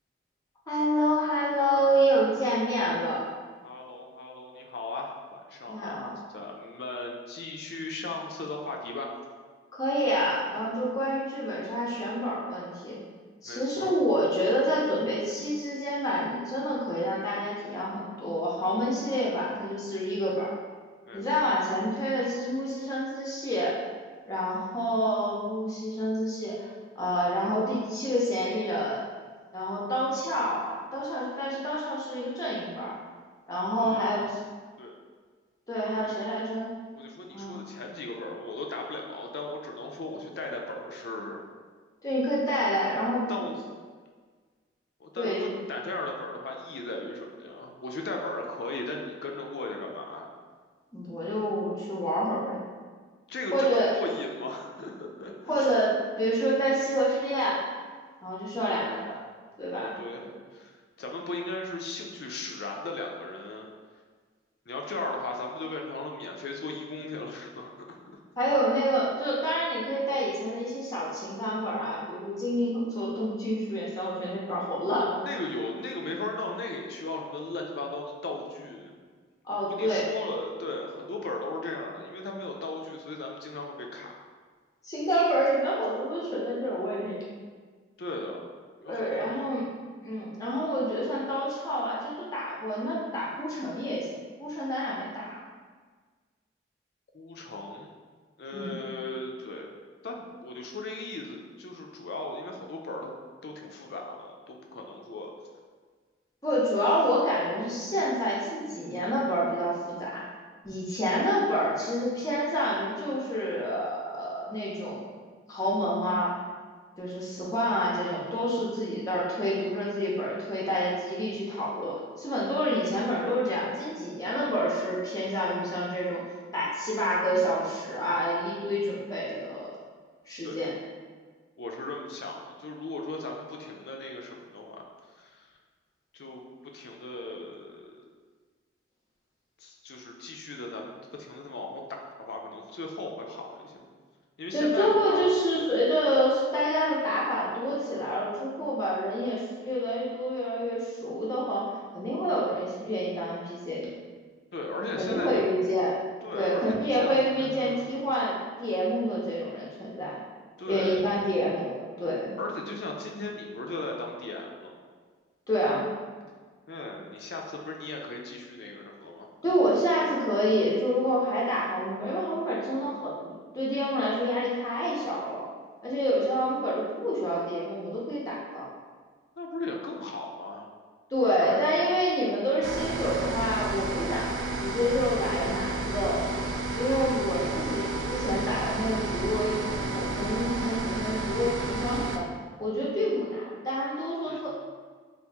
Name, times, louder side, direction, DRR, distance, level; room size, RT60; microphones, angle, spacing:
voice 1, 0.7-3.3 5.7-6.1 9.7-13.0 13.4-20.5 21.1-23.8 24.3-26.7 27.0-29.0 29.5-33.0 33.5-34.3 35.7-36.7 37.3-37.6 42.0-43.3 45.1-45.5 50.9-52.6 53.5-53.9 55.5-57.6 58.2-59.2 59.6-60.3 68.4-75.2 79.4-80.1 84.8-87.2 88.8-89.6 90.0-94.1 94.4-95.3 98.5-98.7 106.4-110.2 110.6-115.1 115.5-116.3 117.0-126.2 126.5-129.7 130.3-130.7 144.5-151.7 151.9-153.9 154.9-155.9 156.3-160.2 160.7-162.3 165.5-165.8 169.4-175.4 175.8-178.7 181.1-186.2 186.7-192.3 192.6-193.4 193.6-194.5, equal, 20° left, -6 dB, 0.6 m, -28 dB
voice 2, 3.6-9.2 13.5-13.9 21.1-21.5 33.8-34.2 34.8-35.0 36.0-36.2 36.9-41.4 43.3-43.6 45.0-50.3 53.3-55.6 58.7-59.1 59.7-60.2 60.5-63.7 64.7-68.0 75.2-78.9 79.6-84.1 88.0-88.4 88.8-89.5 97.1-97.9 98.4-99.8 100.0-103.1 103.4-105.3 120.6-120.9 130.4-130.6 131.6-134.8 135.2-135.5 136.1-136.4 136.7-138.0 139.6-143.8 144.4-145.7 154.5-155.4 156.2-157.9 160.6-161.0 162.4-164.8 166.7-169.3 179.4-180.7 181.4-181.6 194.3-194.5, left 2 dB, 60° left, 1 dB, 0.4 m, -37 dB
sound 1, 182.6-192.2, right 2 dB, 85° right, 0.3 m, -31 dB
2.9 x 2.4 x 3.4 m, 1.5 s
head